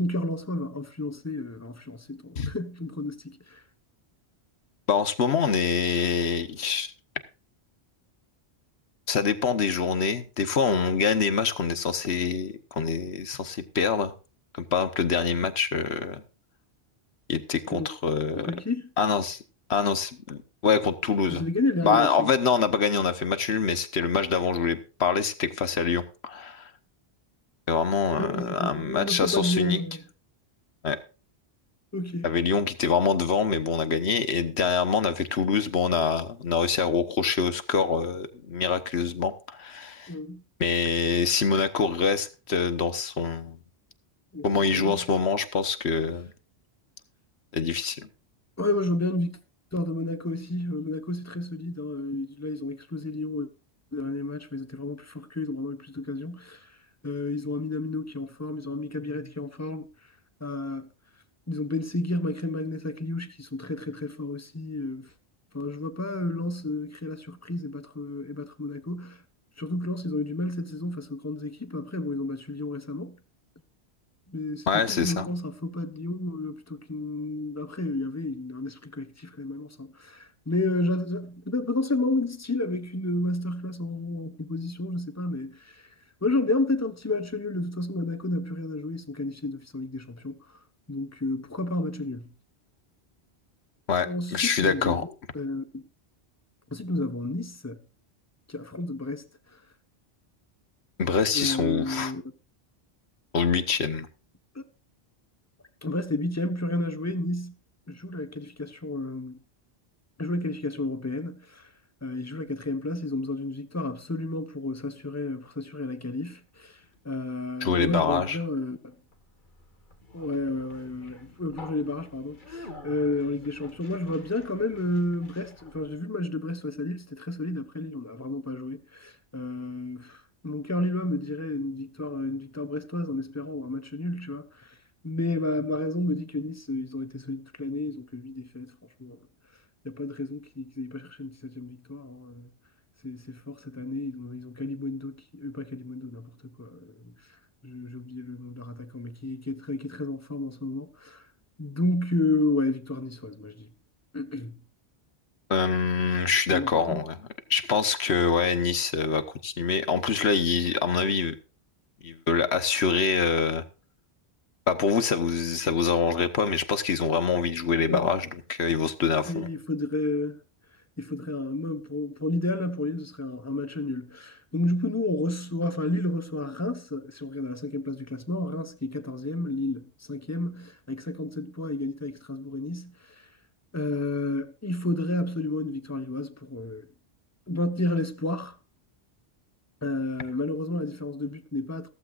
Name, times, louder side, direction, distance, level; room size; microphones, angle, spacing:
voice 1, 0.0-3.6 17.7-17.9 18.3-18.9 21.3-22.3 28.2-30.0 31.9-32.3 40.1-40.4 44.3-45.1 48.6-49.4 49.7-53.5 53.9-56.7 57.0-59.9 60.4-60.9 61.5-65.1 65.5-69.2 69.6-73.2 74.3-85.9 86.2-90.4 90.9-92.3 94.0-95.8 96.7-97.8 98.5-99.2 101.3-102.2 104.5-104.6 105.8-107.5 107.9-109.4 110.2-111.7 112.0-116.8 117.0-118.9 120.1-134.7 135.0-138.7 139.0-139.2 139.8-142.5 143.0-147.1 147.6-151.2 151.6-153.7 154.1-154.6 156.5-157.1 167.9-168.2 169.3-170.4 171.0-183.3 183.7-186.9 187.5-188.6 189.8-191.9, left 2 dB, 15° left, 1.1 m, -31 dB
voice 2, 4.9-6.9 9.1-14.1 14.5-16.2 17.3-18.5 19.0-19.4 19.7-21.4 21.8-26.7 27.7-29.8 30.8-31.0 32.2-40.1 40.6-43.6 44.4-46.3 47.5-48.0 74.7-75.3 93.9-95.0 101.0-102.1 103.3-104.1 117.6-118.4 155.5-157.2 157.5-161.4 162.0-163.6 164.7-169.5, left 6 dB, 85° left, 1.4 m, -25 dB
Conversation, 116.5-126.0, left 3 dB, 50° left, 1.8 m, -49 dB
15.5 x 14.0 x 2.5 m
omnidirectional pair, 1.1 m